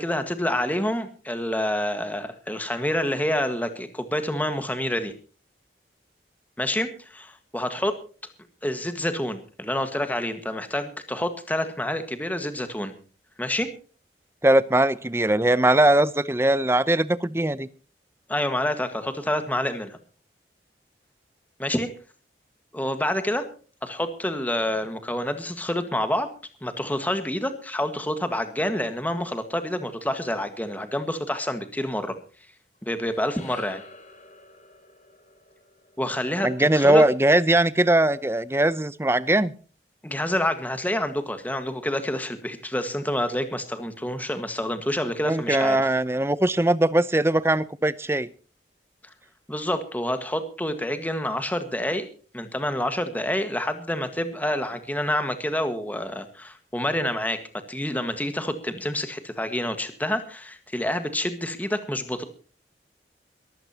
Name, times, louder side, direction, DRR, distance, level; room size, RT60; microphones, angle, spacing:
voice 1, 0.0-5.1 6.6-8.0 8.6-12.9 13.4-13.7 18.3-20.0 21.6-21.9 22.7-23.4 23.8-26.3 26.6-32.2 32.8-33.8 36.0-37.0 40.0-45.9 49.5-52.1 52.3-57.4 57.7-62.2, left 1 dB, 10° left, 9 dB, 1.6 m, -28 dB
voice 2, 14.4-17.7 36.4-39.5 45.3-48.3, right 1 dB, 15° right, 16 dB, 0.6 m, -20 dB
sound 1, 32.8-37.2, left 2 dB, 40° left, 4.2 m, -49 dB
22.5 x 15.5 x 2.9 m, 0.38 s
head